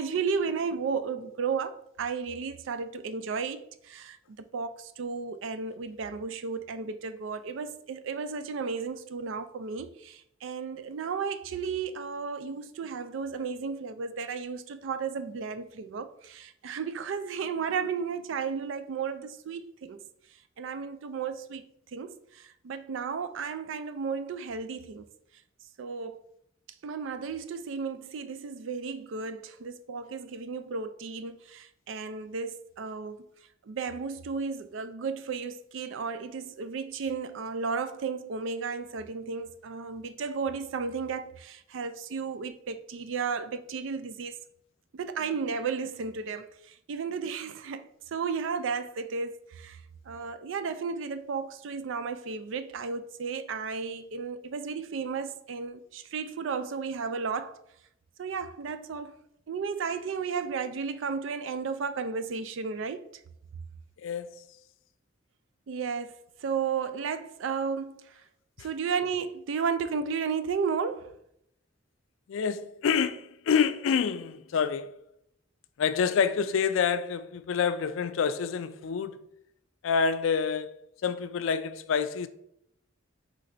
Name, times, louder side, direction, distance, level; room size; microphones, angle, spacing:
voice 1, 0.0-20.0 20.6-21.6 21.9-25.0 25.8-26.2 26.8-33.3 33.7-44.4 44.9-49.8 50.1-57.6 58.2-59.1 59.5-63.1 65.7-66.1 66.4-68.1 68.6-71.1, right 5 dB, 70° right, 0.4 m, -33 dB
voice 2, 72.3-74.9 75.8-79.2 79.8-80.7 81.0-82.3, left 6 dB, 80° left, 0.4 m, -27 dB
3.9 x 3.1 x 4.2 m
head